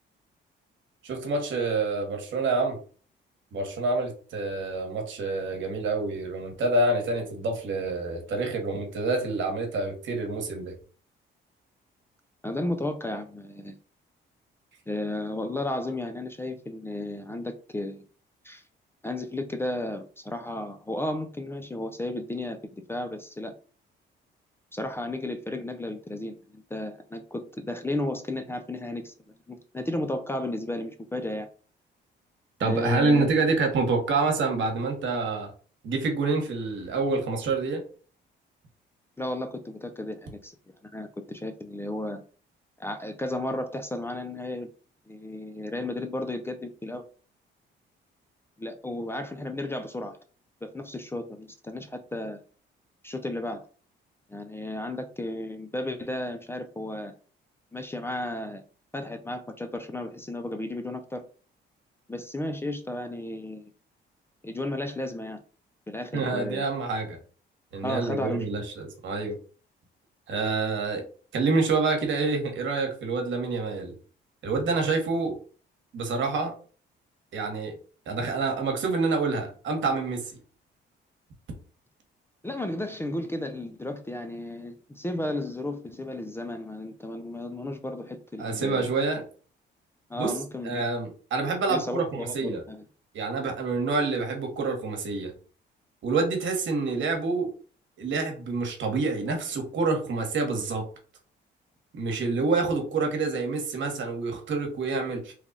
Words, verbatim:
شفت ماتش آه، برشلونة يا عم. برشلونة عملت آه، ماتش آه، جميل قوي، ريمونتادا يعني تاني تضاف لتاريخ الريمونتادات اللي عملتها كتير الموسم ده. أنا ده المتوقع يا عم. آه، والله العظيم يعني أنا شايف إن عندك آه، هانز فليك ده بصراحة هو أه ممكن ماشي، هو سايب الدنيا في الدفاع بس لأ. بصراحة نقل الفريق نقلة بنت لذينة. أنت أنا كنت داخلين وواثقين إن إحنا عارفين إن إحنا هنكسب. نتيجة متوقعة بالنسبة لي، مش مفاجأة يعني. طب هل آه، النتيجة دي كانت متوقعة مثلا بعد ما انت جه في الجولين في الأول خمستاشر دقيقة؟ لا والله كنت متأكد إن إحنا هنكسب، يعني أنا كنت شايف اللي هو ع- كذا مرة بتحصل معانا إن هي آه، ريال مدريد برضه يتقدم في الأول، لا وعارف إن إحنا بنرجع بسرعة في نفس الشوط، ما بنستناش حتى الشوط اللي بعده. يعني عندك مبابي ده مش عارف هو ماشية معاه، فتحت معاه في ماتشات برشلونة، بحس إن هو بقى بيجيب جون أكتر. بس ماشي قشطة يعني، الجون ملهاش لازمة يعني في الآخر. دي أهم حاجة، إن هي اه خدوا على الجول وش. ملهاش لازمة. أيوه. آه كلمني شوية بقى كده، إيه إيه رأيك في الواد لامين يامال؟ الواد ده أنا شايفه بصراحة، يعني أنا أنا مكسوف إن أنا أقولها أمتع من ميسي. لا ما نقدرش نقول كده دلوقتي يعني، نسيبها للظروف نسيبها للزمن، ما انت ما ما يضمنوش برضه حتة أسيبها ال... شوية. اه بص، ممكن آه أنا بحب ألعب كورة إصابات تبوظ كل خماسية. حاجة. يعني أنا بح- أنا من النوع اللي بحب الكورة الخماسية. والواد دي تحس ان لعبه لعب مش طبيعي، نفس الكرة الخماسية بالظبط. مش اللي هو ياخد الكرة كده زي ميسي مثلا ويخترق ويعمل.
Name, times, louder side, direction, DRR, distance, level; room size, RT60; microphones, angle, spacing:
voice 1, 1.0-2.8 3.5-10.7 32.6-35.5 35.8-37.8 66.1-67.2 67.7-69.4 70.3-71.0 71.3-73.9 74.4-75.3 75.9-76.5 77.3-77.7 78.1-80.3 88.4-89.2 90.1-90.3 90.6-92.6 93.1-95.3 96.0-97.5 98.0-100.8 101.9-105.3, right 3 dB, 70° right, 3 dB, 1.2 m, -27 dB
voice 2, 12.4-13.8 14.9-18.0 18.4-18.6 19.0-23.5 24.7-29.1 29.5-31.5 32.6-33.3 39.2-40.6 40.8-42.2 42.8-44.7 45.1-47.0 48.6-50.2 50.6-52.4 53.0-53.6 54.3-57.1 57.7-58.6 58.9-61.2 62.1-63.7 64.4-65.4 65.9-66.7 67.8-68.5 82.4-88.9 90.1-90.8 91.7-92.8, left 1 dB, 10° left, 7 dB, 0.5 m, -33 dB
3.2 x 2.3 x 3.9 m, 0.40 s
cardioid pair, 90°, 20 cm